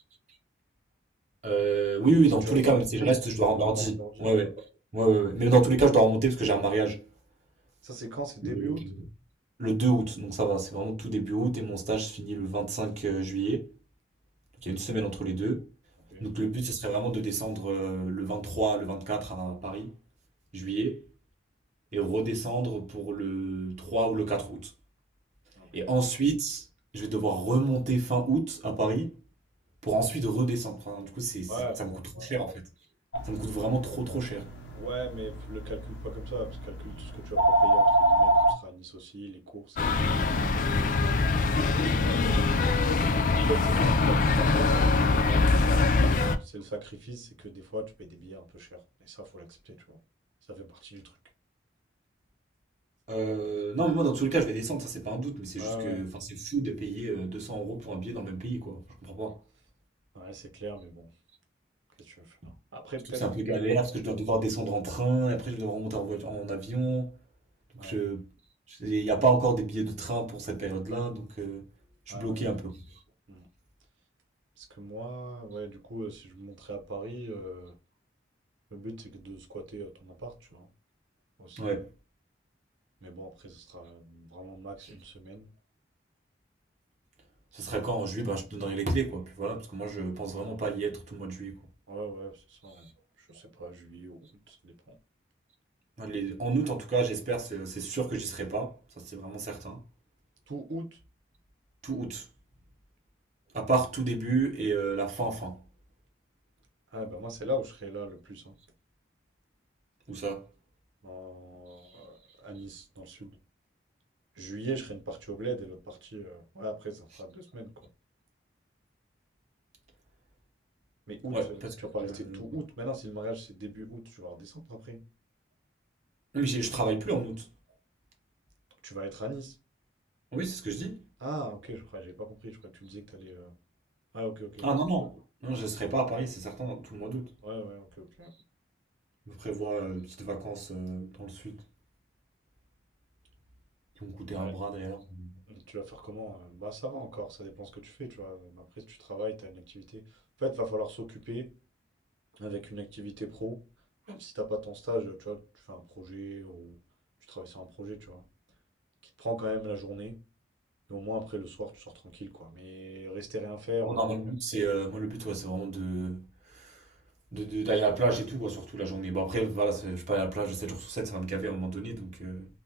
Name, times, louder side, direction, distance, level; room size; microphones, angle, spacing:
voice 1, 1.4-4.6 4.9-7.0 8.4-9.0 9.6-13.7 14.6-15.7 16.2-19.9 20.5-21.0 21.9-24.7 25.7-26.7 26.9-29.1 29.8-31.5 31.8-31.9 32.2-32.5 33.2-34.5 53.1-59.4 62.4-62.5 63.1-67.1 67.8-68.3 68.7-71.6 72.1-72.7 81.6-81.9 87.5-91.5 96.0-99.8 101.8-102.3 103.5-105.6 110.1-110.4 121.3-121.5 122.0-122.4 126.3-127.5 130.3-131.0 134.6-137.3 139.3-141.6 144.0-145.3 163.8-166.2 166.5-166.8 167.3-172.5, right 3 dB, 40° right, 0.8 m, -29 dB
voice 2, 2.5-3.1 3.7-4.3 7.8-8.8 16.1-16.2 25.6-25.9 31.5-32.3 34.7-40.6 42.0-42.7 43.4-48.8 49.1-50.0 50.5-51.0 55.6-56.0 60.1-61.1 62.0-62.4 62.7-63.2 63.5-63.7 67.8-68.0 72.1-72.4 73.3-73.4 74.6-77.7 78.7-80.7 81.4-81.8 83.0-85.5 91.9-92.4 92.6-92.9 93.3-94.2 94.5-95.0 100.5-100.9 106.9-108.5 111.0-112.1 112.4-113.3 114.4-117.7 121.1-121.6 121.9-125.0 128.8-129.5 131.2-133.5 134.1-134.7 137.4-138.3 144.4-144.5 145.5-150.0 150.4-151.5 152.4-153.6 154.1-155.4 155.7-156.8 157.3-158.2 159.2-160.2 160.9-161.8 162.1-164.0, right 1 dB, 85° right, 0.7 m, -39 dB
sound 1, 33.1-38.5, right 1 dB, 65° left, 0.7 m, -26 dB
sound 2, 39.8-46.4, left 3 dB, 45° left, 0.3 m, -23 dB
3.5 x 2.2 x 2.7 m
head